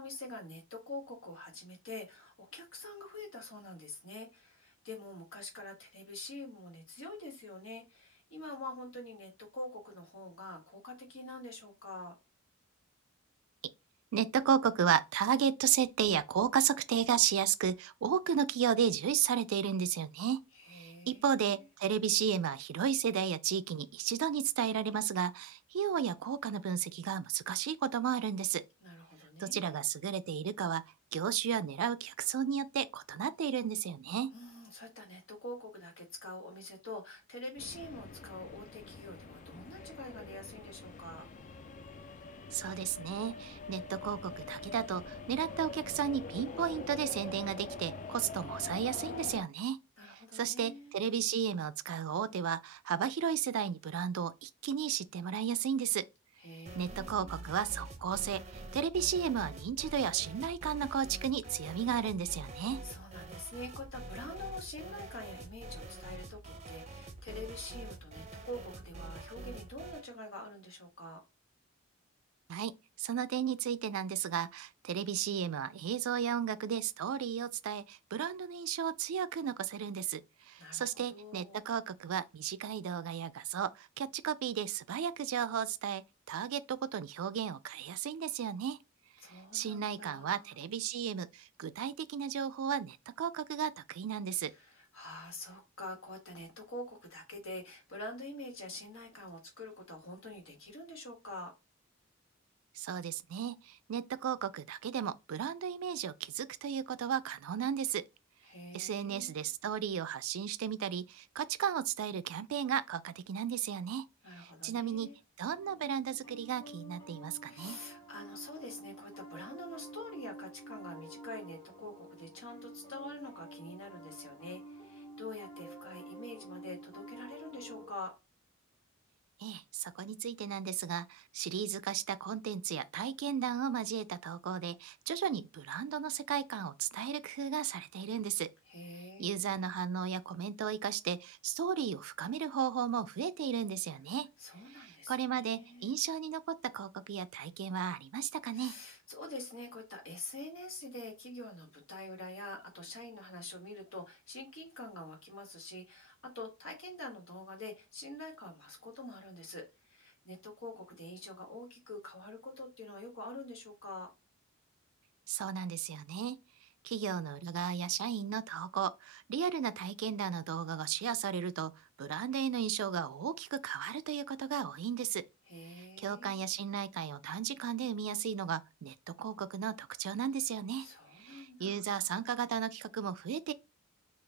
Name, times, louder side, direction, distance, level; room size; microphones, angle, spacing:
voice 1, 0.0-12.2 20.5-21.6 28.8-29.8 34.3-41.2 50.0-50.9 56.4-57.3 62.8-71.2 80.6-81.6 89.2-90.6 94.5-101.5 108.5-109.5 114.2-115.2 117.5-128.1 138.7-139.6 144.4-145.9 148.5-164.1 175.5-176.5 180.8-182.0, left 2 dB, 75° left, 1.5 m, -46 dB
voice 2, 14.1-20.4 20.7-28.6 29.4-30.9 31.1-34.3 42.5-49.8 50.3-56.1 56.7-62.8 72.5-72.7 73.0-80.2 80.5-88.8 89.5-94.5 102.8-108.0 108.7-114.1 114.4-115.1 115.4-117.8 129.4-138.5 139.2-144.3 144.8-148.7 165.3-166.4 166.8-175.2 176.0-180.9 181.2-183.5, right 8 dB, 85° right, 0.4 m, -34 dB
sound 1, 37.6-49.4, left 4 dB, 35° left, 0.3 m, -45 dB
sound 2, 56.7-70.1, right 2 dB, 30° right, 0.5 m, -46 dB
Piano, 115.4-127.9, right 1 dB, 15° left, 1.1 m, -50 dB
3.9 x 2.4 x 3.3 m
head